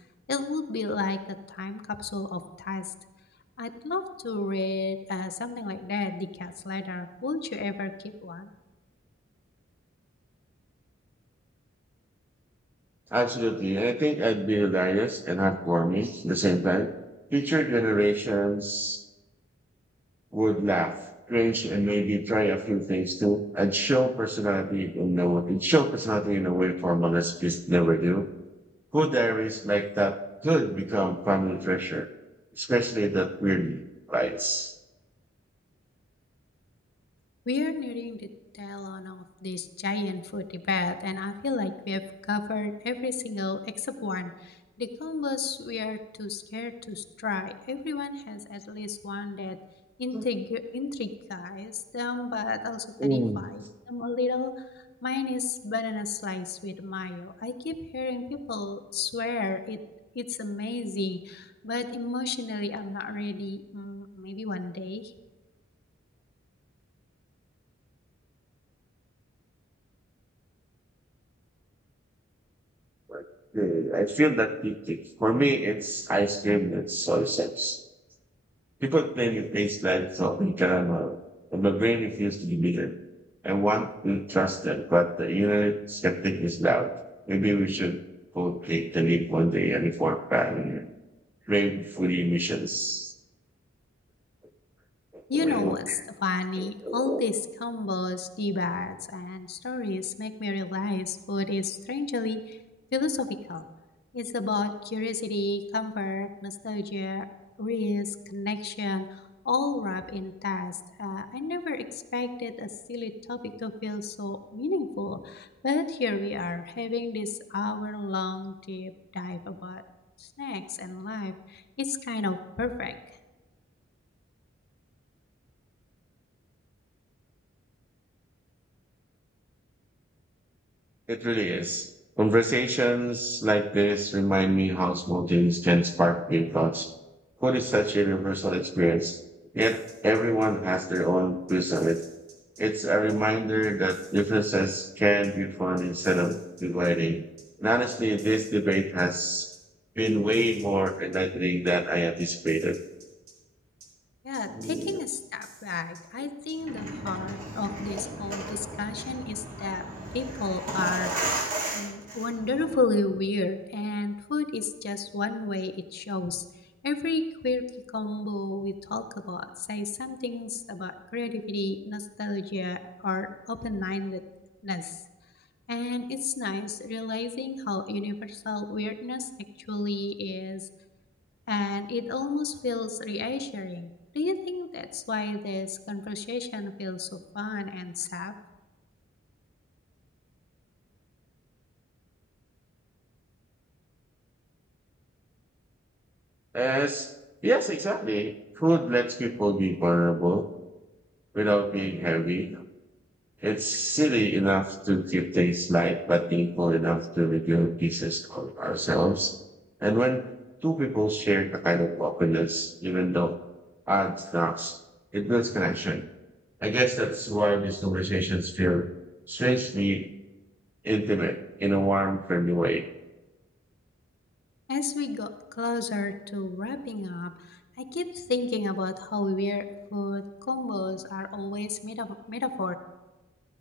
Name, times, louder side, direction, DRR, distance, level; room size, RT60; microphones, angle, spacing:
voice 1, 0.3-2.9 3.6-8.5 37.5-42.0 42.3-49.6 50.0-54.6 55.0-59.8 60.1-65.1 95.3-102.6 102.9-103.6 104.1-107.3 107.6-119.8 120.2-123.0 154.2-161.4 161.7-166.4 166.8-174.2 174.6-175.0 175.7-179.3 179.7-180.7 181.5-188.3 224.7-232.7, left 3 dB, 50° left, 10 dB, 0.6 m, -32 dB
voice 2, 13.1-16.9 17.3-19.0 20.3-21.0 21.3-28.3 28.9-32.1 32.6-33.8 34.1-34.7 50.1-50.3 53.0-53.4 73.1-73.2 73.5-77.8 78.8-81.2 81.5-82.9 83.4-86.9 87.3-88.0 88.3-90.9 91.5-93.1 95.1-95.8 96.6-97.2 131.1-131.9 132.2-136.9 137.4-139.2 139.5-142.0 142.6-147.2 147.6-149.5 150.0-152.8 154.5-155.0 196.5-197.1 197.4-200.4 201.3-202.6 203.4-209.3 209.8-210.3 210.6-213.4 213.9-214.8 215.1-216.1 216.6-218.9 219.3-220.1 220.8-222.8, right 1 dB, 10° right, 6 dB, 0.4 m, -26 dB
sound 1, 139.6-140.5 140.9-141.0 141.5-142.6 143.1-143.2 143.6-144.8 145.2-145.3 145.8-146.9 147.4-147.5 147.9-149.0 149.5-149.6 150.1-151.2 151.7-151.8 152.2-153.3 153.8-153.9 154.3-156.0 156.5-156.6, right 3 dB, 80° right, 3.8 m, -51 dB
sound 2, 156.6-162.7, right 1 dB, 40° right, 2.6 m, -34 dB
15.5 x 14.5 x 2.6 m, 1.1 s
head